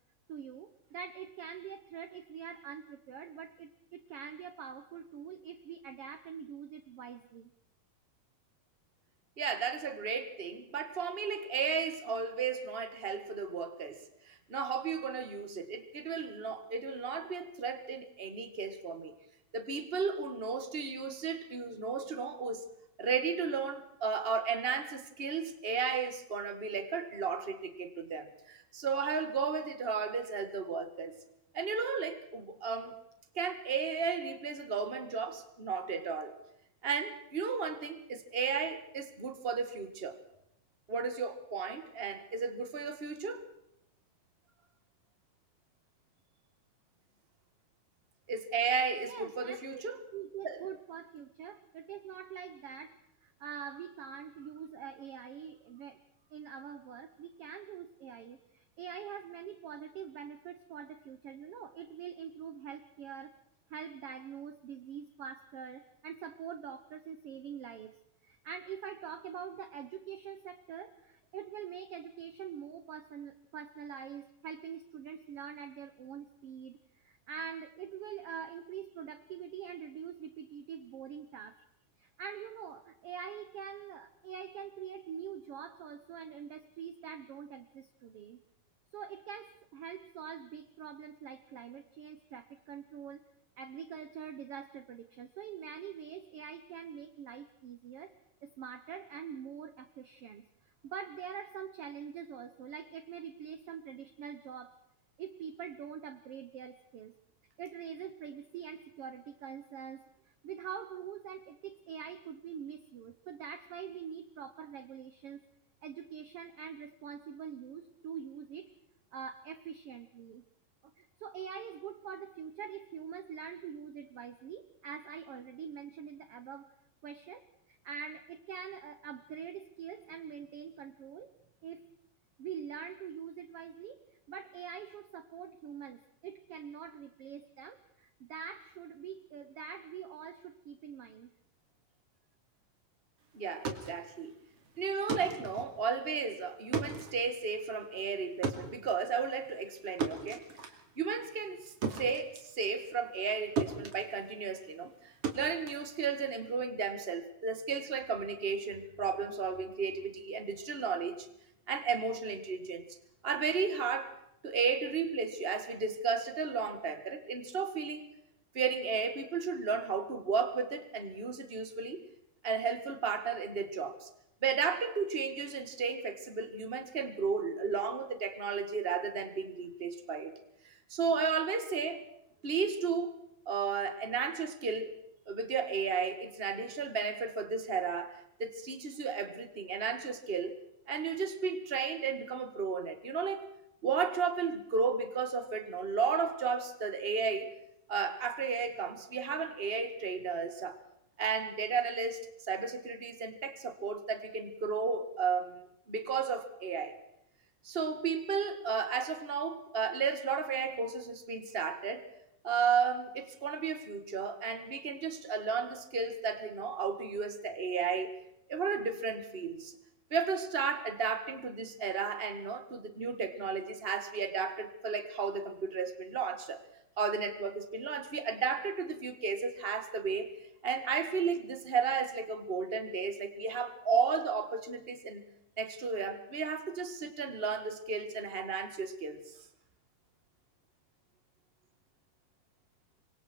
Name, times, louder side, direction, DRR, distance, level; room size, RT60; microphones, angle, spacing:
voice 1, 0.3-7.5 49.0-49.8 50.1-56.0 56.3-63.3 63.7-68.0 68.2-81.6 82.0-88.4 88.9-93.2 93.6-98.1 98.4-104.8 105.2-107.1 107.6-115.4 115.8-118.7 119.1-120.4 120.8-126.7 127.0-131.3 131.6-131.9 132.4-141.3, right 8 dB, 70° right, 10 dB, 1.4 m, -44 dB
voice 2, 9.4-19.1 19.5-22.7 23.0-31.1 31.5-32.9 33.3-36.3 36.8-40.1 40.9-43.4 48.3-49.9 50.4-50.6 143.3-144.3 144.8-150.4 151.0-161.3 161.7-162.8 163.2-164.1 164.4-168.1 168.5-172.0 172.4-174.1 174.4-180.3 180.6-182.0 182.4-183.2 183.4-184.9 185.3-190.5 190.9-193.4 193.8-197.5 197.9-200.7 201.2-207.0 207.6-212.1 212.4-218.2 218.5-219.7 220.1-226.6 227.0-230.4 230.6-235.2 235.6-239.4, right 5 dB, 25° right, 8 dB, 1.4 m, -33 dB
sound 1, 143.4-153.3 153.6-156.5, right 4 dB, 45° right, 3.3 m, -38 dB
27.5 x 24.0 x 4.6 m, 0.78 s
omnidirectional pair, 4.1 m